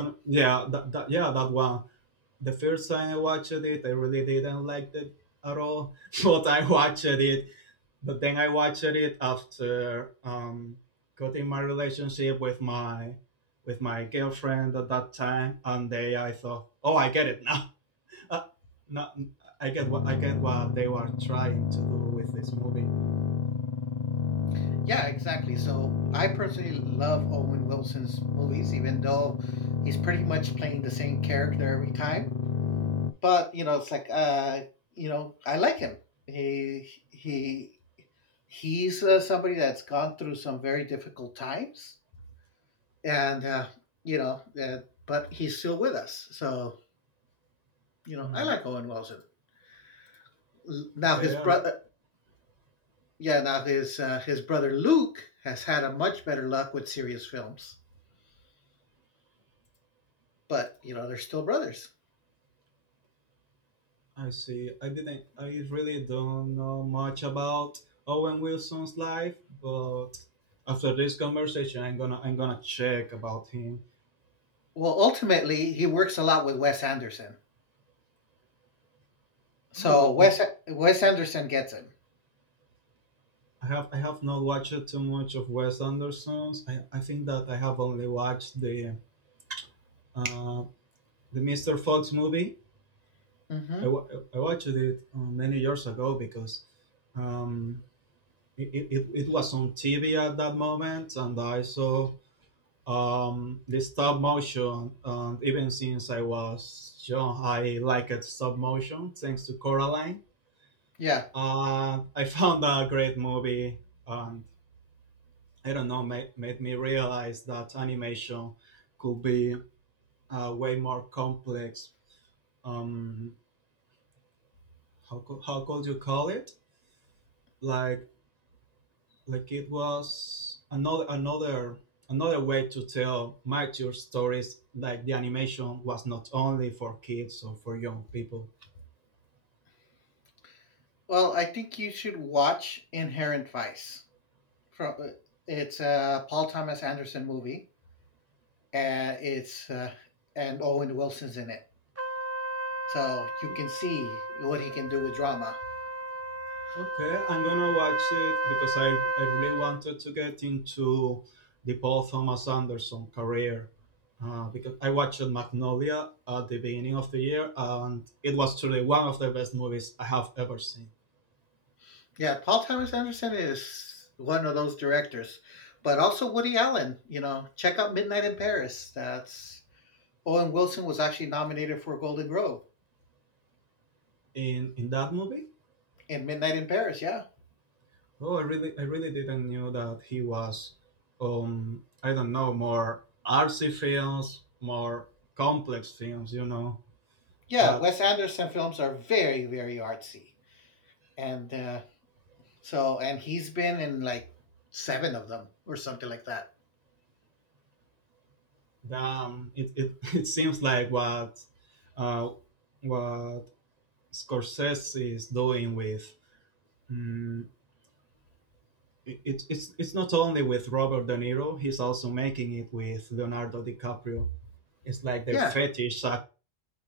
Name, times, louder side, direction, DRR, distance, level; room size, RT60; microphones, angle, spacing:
voice 1, 0.0-1.8 2.4-5.1 5.4-7.6 8.0-10.8 11.2-13.2 13.7-17.7 18.1-18.4 18.9-19.3 19.6-22.9 48.2-48.5 51.2-51.5 64.2-67.7 68.1-70.2 70.7-73.8 79.8-80.3 83.6-89.0 89.5-89.7 90.1-90.7 91.3-92.5 93.8-96.6 97.1-97.8 98.6-102.1 102.9-110.2 111.3-113.7 114.1-114.4 115.6-119.6 120.3-121.9 122.6-123.3 125.1-126.4 127.6-128.0 129.3-131.8 132.1-138.5 153.5-153.6 156.7-161.2 161.6-163.6 164.2-170.9 184.3-185.4 188.2-190.7 191.2-193.0 193.2-195.0 195.4-196.7 197.6-197.8 208.8-211.3 212.0-212.3 212.8-213.4 214.1-216.1 216.9-217.5 219.1-224.3 224.8-226.2, right 3 dB, 40° right, 4 dB, 1.1 m, -30 dB
sound 1, 19.8-33.1, left 6 dB, 50° left, 0.6 m, -29 dB
voice 2, 24.5-29.6 29.8-32.2 33.2-34.6 35.0-35.9 36.3-37.7 38.5-41.9 43.0-43.7 44.0-44.8 45.1-46.7 48.1-49.2 49.7-49.8 50.6-51.7 53.2-57.7 60.5-61.9 74.8-77.3 79.7-81.9 93.5-93.9 111.0-111.2 141.1-144.0 144.8-145.1 145.5-147.6 148.7-150.0 150.4-151.6 152.9-155.6 156.7-156.8 171.9-179.6 180.3-182.6 186.1-187.2 197.5-200.2 201.2-201.8 202.6-204.2 204.7-206.4 225.3-225.6, left 4 dB, 80° left, 6 dB, 1.4 m, -29 dB
Trumpet, 152.0-159.8, right 2 dB, 20° right, 0.5 m, -31 dB
9.3 x 3.5 x 3.3 m, 0.31 s
omnidirectional pair, 1.1 m